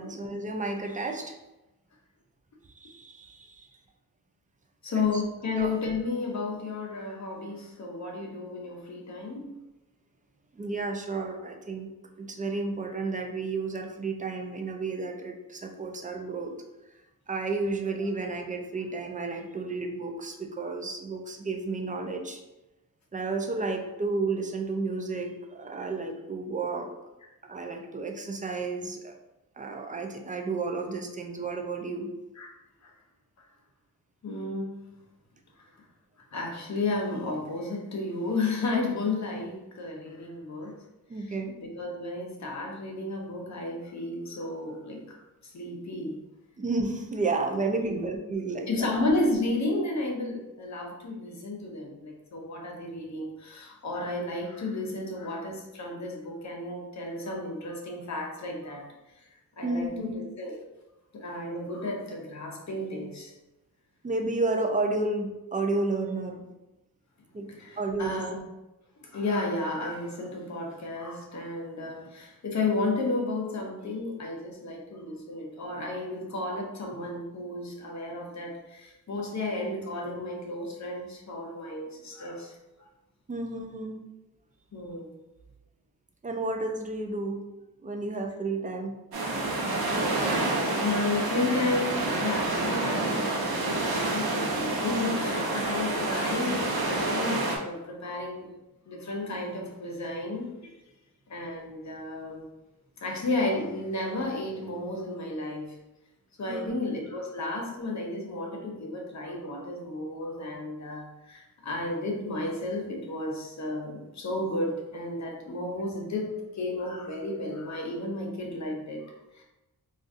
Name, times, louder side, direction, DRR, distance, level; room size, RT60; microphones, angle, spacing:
voice 1, 0.0-1.4 2.8-3.7 4.9-5.2 5.6-5.7 10.5-11.9 12.2-16.5 17.3-22.4 23.1-26.9 27.4-29.1 29.6-32.1 41.1-41.5 46.6-48.9 59.6-60.2 64.0-66.5 67.3-67.5 67.8-68.2 83.3-84.0 86.2-87.4 87.8-88.9 95.8-95.9 106.5-106.8, right 3 dB, 25° right, 3 dB, 0.4 m, -32 dB
voice 2, 4.8-9.6 32.4-32.5 32.8-32.9 34.2-35.0 35.6-35.7 36.3-40.8 41.2-45.2 45.4-46.2 47.6-48.0 48.7-58.9 59.6-60.6 61.1-63.3 67.5-68.4 69.0-82.5 84.7-85.1 90.8-98.5 98.9-100.7 101.3-102.5 103.0-105.7 106.4-119.4, left 2 dB, 50° left, -1 dB, 0.7 m, -33 dB
sound 1, 89.1-97.6, right 2 dB, 80° right, 0.7 m, -28 dB
3.9 x 2.4 x 2.5 m, 0.98 s
wide cardioid pair, 120°, 37 cm